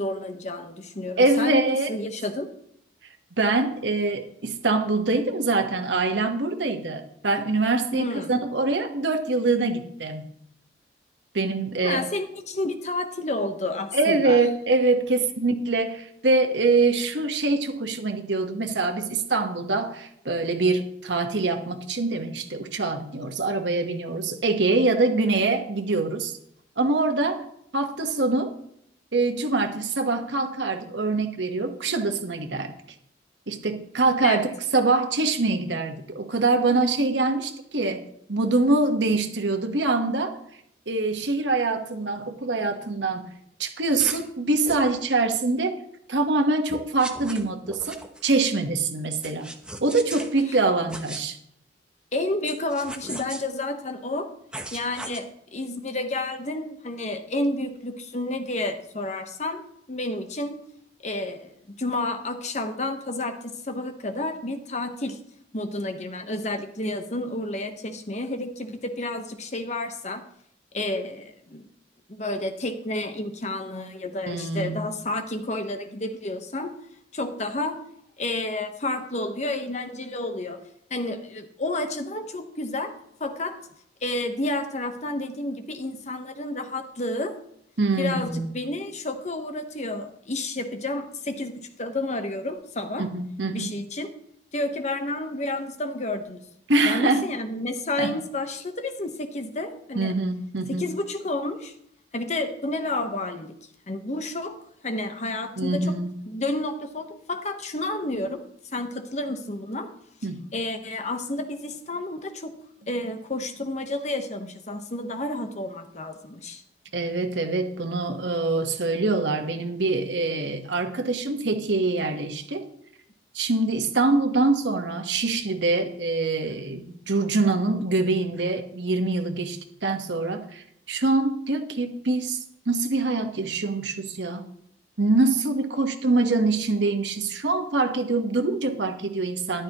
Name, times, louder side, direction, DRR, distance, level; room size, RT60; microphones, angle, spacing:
voice 1, 0.0-2.5 7.9-8.3 11.8-14.4 34.2-34.5 52.1-54.3 54.7-59.6 59.9-60.6 61.0-61.5 61.8-65.2 65.5-70.2 70.7-71.7 72.1-76.7 77.1-77.8 78.2-80.6 80.9-82.9 83.2-83.6 84.0-87.4 88.0-93.1 93.5-94.1 94.5-96.4 96.8-100.1 100.7-101.7 102.1-103.5 103.9-105.9 106.3-108.4 108.7-109.9 110.5-112.5 112.9-116.6, left 2 dB, 40° left, 7 dB, 1.1 m, -30 dB
voice 2, 1.2-1.9 3.4-10.2 11.3-12.0 13.9-26.3 26.8-27.4 27.7-28.5 29.1-32.7 33.5-38.0 38.3-40.4 40.9-43.3 43.6-45.8 46.1-49.5 49.8-51.4 74.3-74.9 87.8-88.5 93.0-93.7 96.7-97.3 98.0-98.1 99.9-100.8 105.6-106.1 110.2-110.4 116.9-122.6 123.3-134.5 135.0-139.6, right 3 dB, 90° right, 5 dB, 1.3 m, -24 dB
sound 1, 44.0-44.3 44.6-44.9 46.7-48.2 49.2-50.4 50.9-51.2 52.5-53.4 54.5-55.2, right 1 dB, 5° right, 0.9 m, -37 dB
14.0 x 11.5 x 3.0 m, 0.71 s
head